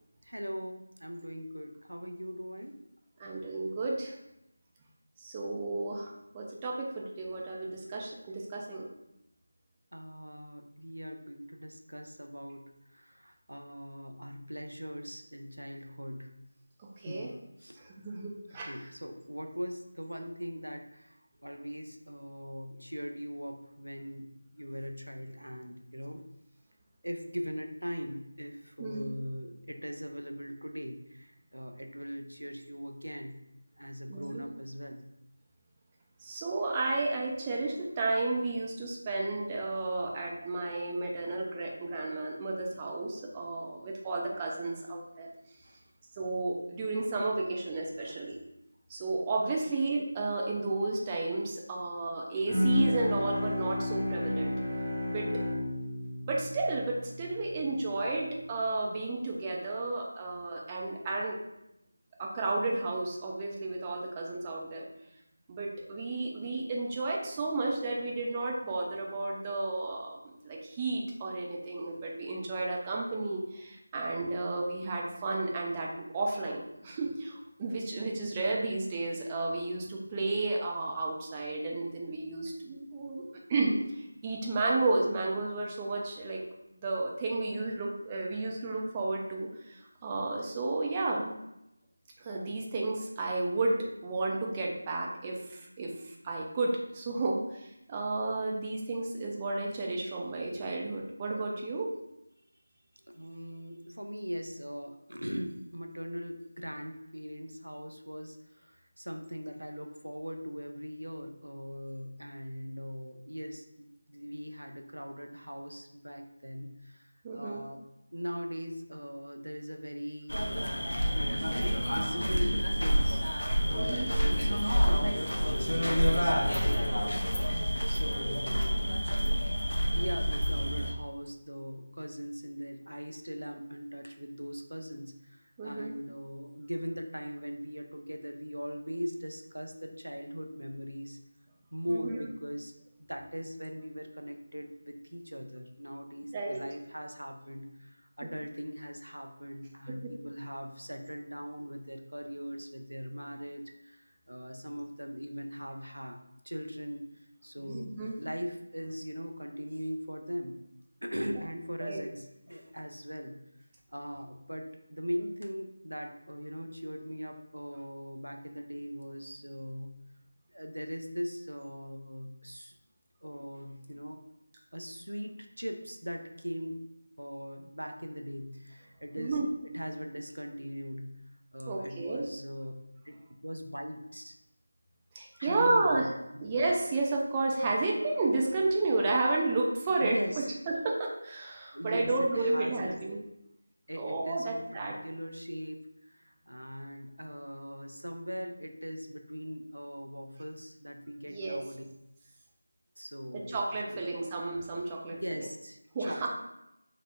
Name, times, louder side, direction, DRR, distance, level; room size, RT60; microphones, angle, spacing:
voice 1, 0.2-2.8 9.9-16.3 17.1-17.3 17.6-17.8 18.5-26.2 27.0-33.4 33.8-35.1 45.6-45.8 48.0-48.2 74.8-74.9 95.9-96.0 103.1-117.8 118.1-121.1 121.4-123.2 123.6-129.0 129.9-141.2 141.7-142.7 143.0-156.2 156.4-157.1 157.4-157.9 158.2-160.6 161.0-163.4 163.9-164.6 164.9-169.9 170.5-172.7 173.2-174.2 174.7-176.8 177.2-181.1 181.5-182.7 183.0-183.2 183.4-184.3 185.4-186.4 190.0-190.5 191.7-193.1 193.9-201.8 203.0-203.6 203.9-204.1 205.2-206.3, equal, 85° right, 4 dB, 0.5 m, -40 dB
voice 2, 3.2-4.1 5.2-8.9 17.0-17.3 18.0-18.8 28.8-29.1 34.1-34.4 36.2-45.3 46.2-48.4 48.9-54.6 55.1-55.3 56.2-61.4 62.2-64.9 65.5-83.2 83.5-86.4 86.8-91.3 92.2-95.9 96.2-101.9 117.2-117.6 123.7-124.1 135.6-135.9 141.9-142.2 146.3-146.6 150.0-150.1 157.7-158.2 161.8-162.0 179.2-179.5 181.7-182.2 185.1-186.0 186.4-193.2 194.0-194.9 201.3-201.6 203.3-205.5 205.9-206.3, right 2 dB, 20° right, -2 dB, 0.4 m, -32 dB
Bowed string instrument, 52.5-57.9, left 1 dB, 20° left, 0.9 m, -32 dB
sound 1, 120.3-130.9, equal, 85° left, 0.6 m, -28 dB
2.8 x 2.1 x 3.4 m, 0.85 s
figure-of-eight pair, 165°, 0 cm